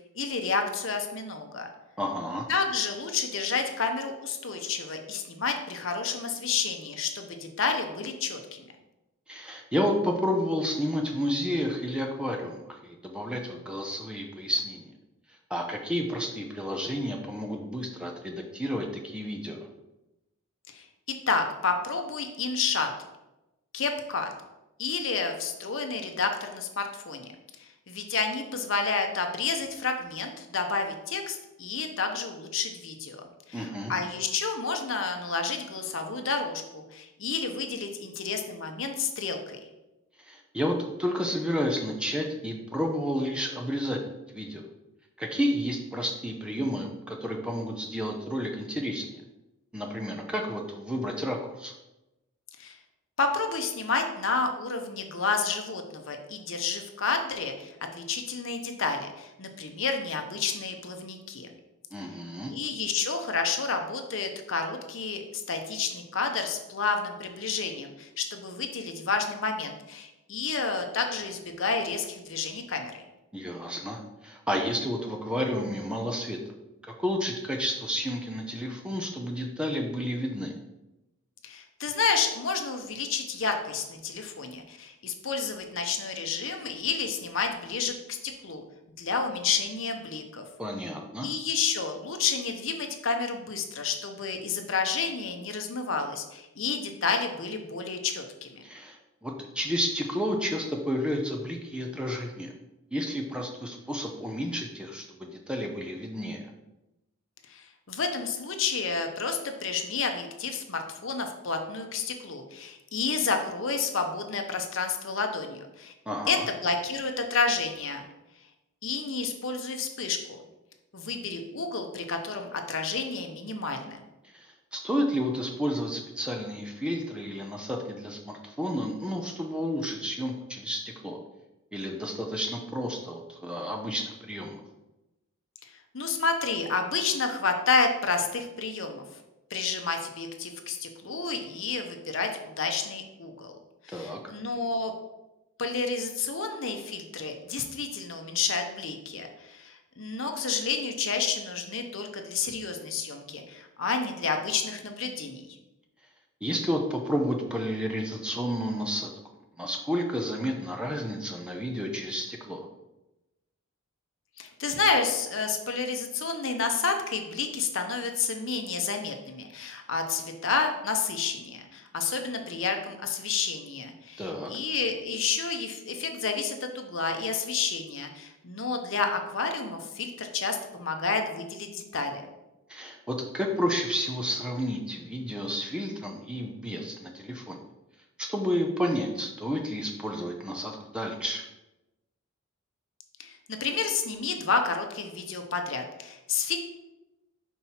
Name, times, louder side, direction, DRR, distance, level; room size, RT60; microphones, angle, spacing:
voice 1, 0.1-1.7 2.5-8.6 20.7-20.8 21.3-22.9 23.7-24.3 24.8-27.3 27.9-33.2 33.5-39.6 52.6-52.8 53.2-61.5 62.5-73.0 81.4-88.6 89.0-90.4 91.2-98.6 107.5-115.9 116.3-118.0 118.8-120.4 120.9-124.0 135.9-139.0 139.5-143.6 143.8-144.9 145.6-155.6 164.4-182.2 193.2-196.6, left 5 dB, 60° left, 5 dB, 0.7 m, -30 dB
voice 2, 2.0-2.5 9.3-14.9 15.5-19.6 33.5-33.9 40.2-44.0 44.3-44.6 45.2-49.2 49.7-51.7 61.9-62.5 73.3-76.4 77.0-80.5 90.6-91.3 98.6-102.5 102.9-106.4 116.1-116.5 124.2-131.2 131.7-134.6 143.9-144.2 156.4-159.1 159.6-162.6 174.2-174.5 182.7-187.6 188.2-191.5, equal, 5° right, 1 dB, 0.5 m, -31 dB
5.6 x 4.6 x 4.2 m, 0.97 s
head